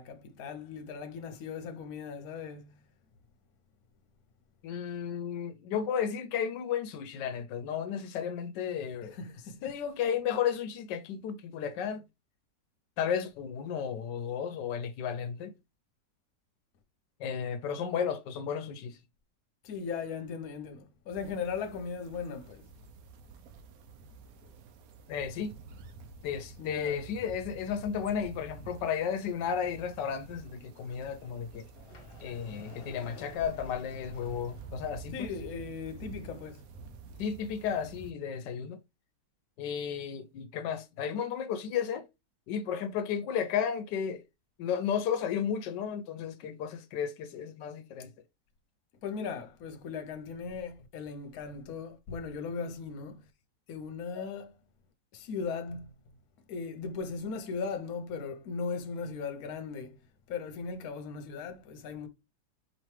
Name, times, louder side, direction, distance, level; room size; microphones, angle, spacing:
voice 1, 0.0-2.8 9.1-9.8 19.6-22.6 26.6-27.0 35.1-36.6 49.0-53.2 53.7-54.6 55.1-55.9 56.5-60.0 60.3-62.1, left 5 dB, 65° left, 1.1 m, -38 dB
voice 2, 4.6-9.1 9.6-12.0 13.0-15.5 17.2-19.0 25.1-25.5 26.2-31.7 32.2-35.3 37.2-38.8 39.6-42.1 42.5-44.2 44.6-48.1 54.2-54.3, left 8 dB, 85° left, 1.2 m, -33 dB
sound 1, 21.1-38.1, right 4 dB, 65° right, 1.0 m, -49 dB
Sliding door, 31.7-34.7, left 3 dB, 40° left, 1.1 m, -49 dB
4.6 x 3.0 x 3.2 m
omnidirectional pair, 1.9 m